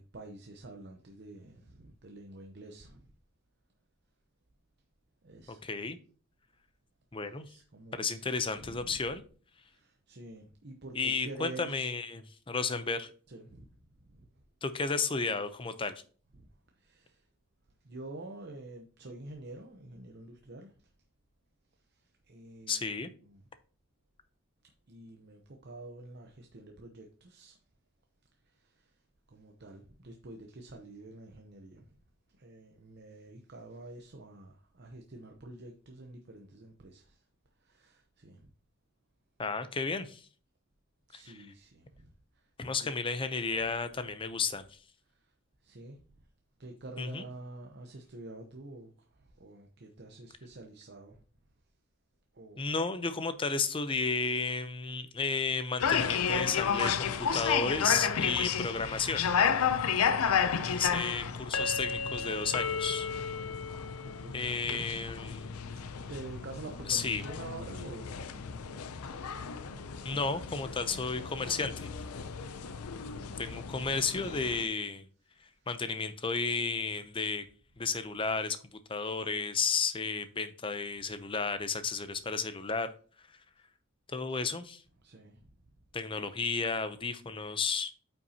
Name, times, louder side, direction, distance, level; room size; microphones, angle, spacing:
voice 1, 0.0-3.1 5.2-5.6 7.3-9.1 9.7-11.9 13.3-13.8 14.1-14.3 16.3-16.5 16.7-17.2 17.8-20.8 21.9-22.9 23.2-23.4 24.9-27.6 28.5-28.9 29.3-32.0 32.3-37.2 37.6-38.5 41.1-42.1 42.3-42.9 45.6-46.0 46.6-51.2 52.3-52.7 57.2-57.8 59.9-60.3 64.0-65.0 65.9-68.2 73.0-73.5 84.3-84.5 85.0-85.5, right 2 dB, 50° right, 0.8 m, -48 dB
voice 2, 5.6-6.0 7.1-7.5 7.9-9.2 11.0-12.2 12.5-13.1 14.6-15.9 22.7-23.1 39.4-40.2 41.1-41.4 42.6-44.8 47.0-47.2 52.6-59.3 60.7-63.1 64.3-65.5 66.9-67.2 70.0-71.9 73.4-75.1 75.7-77.4 77.8-82.9 84.1-84.8 85.9-87.9, left 4 dB, 25° left, 0.6 m, -33 dB
sound 1, 55.8-74.6, left 7 dB, 90° left, 0.5 m, -32 dB
9.0 x 5.6 x 2.8 m
head